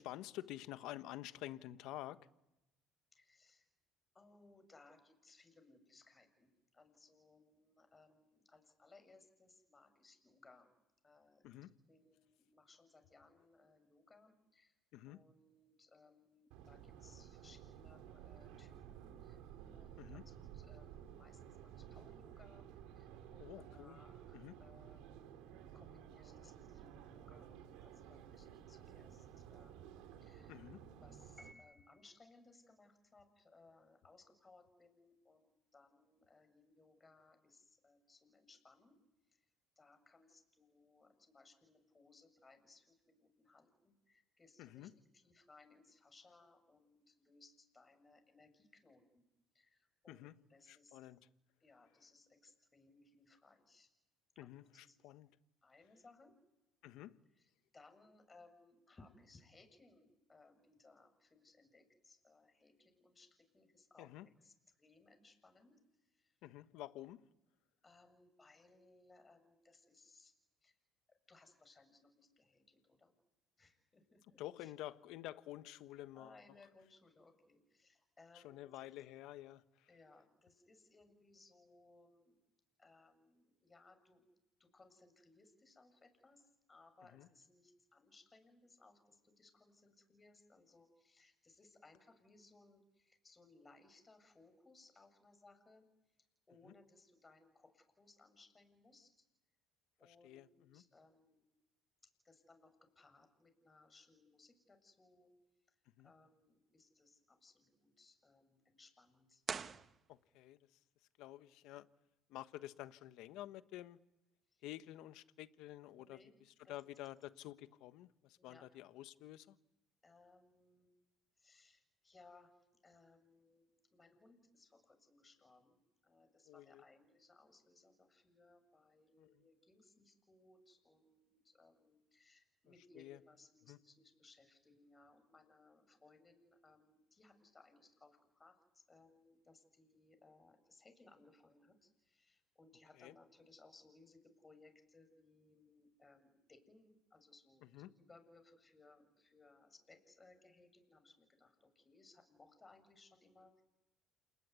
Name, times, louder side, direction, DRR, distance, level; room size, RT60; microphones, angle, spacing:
voice 1, 0.0-2.3 11.4-11.7 14.9-15.2 20.0-20.2 23.4-24.0 24.3-24.6 30.5-30.9 44.6-44.9 50.1-50.3 50.7-51.3 54.4-55.3 56.8-57.2 64.0-64.3 66.4-67.3 74.4-76.3 78.3-79.9 87.1-87.3 96.6-96.7 100.0-100.8 106.0-106.1 110.1-110.6 111.2-111.9 112.3-114.0 114.6-116.2 116.7-119.6 126.5-126.8 129.2-129.4 132.9-133.2 133.7-133.8 143.0-143.1 147.7-147.9, left 15 dB, 75° left, 12 dB, 1.3 m, -50 dB
voice 2, 3.1-3.7 4.1-10.7 11.0-14.7 15.1-19.4 19.7-22.7 22.9-25.5 25.7-27.6 27.8-30.5 31.0-39.0 39.3-39.4 39.8-49.3 49.5-51.0 51.6-53.9 54.4-55.0 55.6-56.4 57.4-63.3 63.5-64.1 64.4-66.4 67.8-70.3 70.6-70.8 71.1-73.1 73.6-74.7 76.1-78.9 79.9-82.4 82.8-84.2 84.6-95.9 96.5-99.1 100.0-101.5 102.2-105.3 105.7-105.8 106.0-109.4 114.5-114.7 116.0-116.3 116.6-116.8 118.4-118.7 120.0-120.9 121.4-122.5 122.8-125.8 126.0-147.7 148.0-153.6, left 3 dB, 20° left, 7 dB, 7.5 m, -66 dB
Subway metro underground, 16.5-31.5, right 9 dB, 80° right, 3.1 m, -54 dB
Piano, 31.4-32.3, left 1 dB, 5° left, 3.8 m, -61 dB
sound 1, 109.4-110.6, right 6 dB, 35° right, 1.3 m, -45 dB
28.5 x 19.5 x 9.8 m, 0.93 s
cardioid pair, 110°, 0 cm